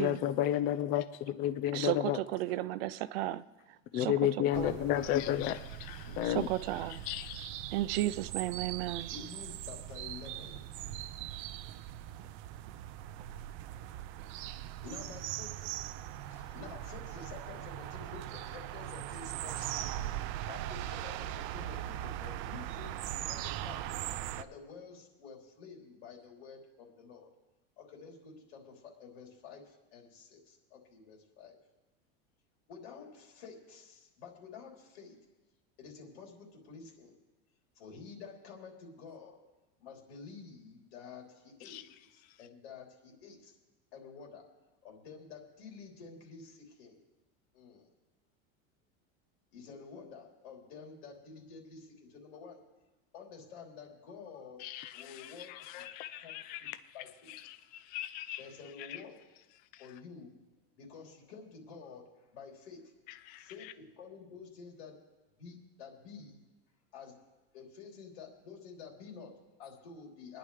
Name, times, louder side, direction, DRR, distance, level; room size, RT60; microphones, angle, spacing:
voice 1, 0.0-2.2 3.9-6.5 7.1-7.5 41.7-41.8 54.6-56.8 57.3-58.4 63.2-63.5, left 12 dB, 30° left, 11 dB, 0.4 m, -33 dB
voice 2, 1.7-4.3 4.6-4.8 6.2-7.0 7.7-9.1, right 15 dB, 75° right, 15 dB, 0.7 m, -34 dB
voice 3, 4.5-5.1 9.0-10.7 14.3-19.9 20.5-23.9 24.4-27.3 27.8-31.6 32.7-35.2 35.8-37.2 37.8-39.5 39.8-43.6 43.9-44.5 44.8-47.0 47.5-47.9 49.5-52.7 53.1-55.6 56.2-56.7 56.9-57.3 58.4-59.2 59.8-60.4 60.8-62.9 63.4-65.1 65.4-66.4 66.9-67.2 67.5-70.4, left 5 dB, 85° left, 0 dB, 3.7 m, -50 dB
sound 1, 4.5-24.4, right 12 dB, 40° right, 0.5 m, -40 dB
27.0 x 10.5 x 3.4 m, 1.1 s
supercardioid pair, 160°, 30 cm